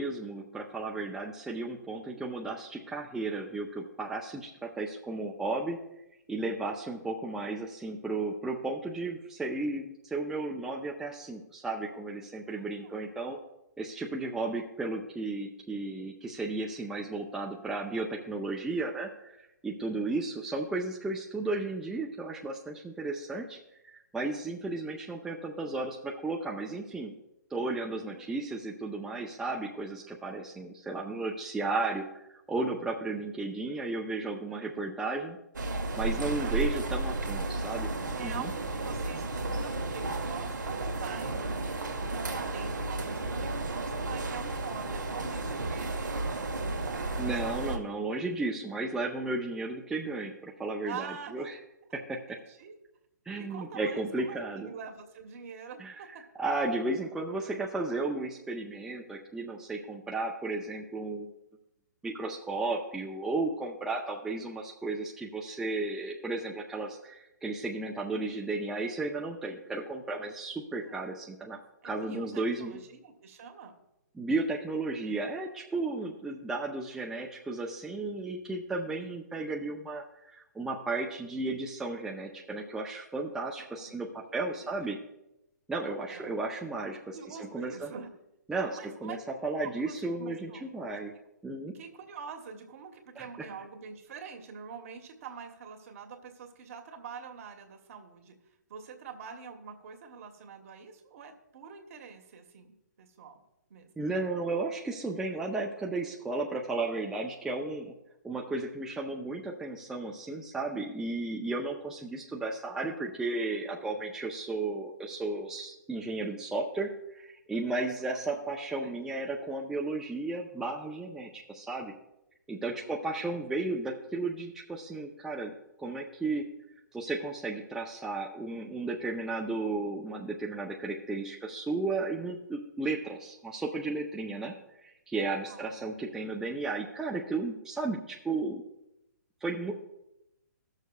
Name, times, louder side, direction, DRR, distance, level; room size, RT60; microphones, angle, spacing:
voice 1, 0.0-5.8 6.3-13.4 13.8-23.6 23.8-27.1 27.5-32.0 32.5-35.4 36.0-37.9 38.2-38.5 47.2-51.6 51.9-52.4 53.3-54.7 55.8-56.0 56.4-61.3 62.0-72.8 74.2-85.0 85.7-87.9 88.5-89.2 89.4-91.1 91.4-91.8 93.2-93.5 104.0-107.9 108.2-121.9 122.5-126.5 126.9-134.6 134.8-138.6 139.4-139.7, right 2 dB, 5° right, -1 dB, 0.5 m, -34 dB
voice 2, 12.5-13.1 14.3-14.6 28.0-28.3 34.5-34.9 36.4-36.9 38.1-47.5 50.8-51.4 52.5-52.7 53.3-56.2 70.7-71.1 71.8-73.7 83.4-84.2 84.6-85.0 85.8-86.4 87.1-88.1 88.7-89.2 89.5-90.7 91.7-103.4 103.7-103.9 117.7-117.9 118.3-118.4 118.7-119.0 122.8-123.1 135.4-135.9, right 6 dB, 50° right, 3 dB, 1.3 m, -45 dB
sound 1, 35.5-47.8, right 2 dB, 90° right, 1.2 m, -33 dB
17.5 x 6.5 x 2.3 m, 0.88 s
hypercardioid pair, 140°, 10 cm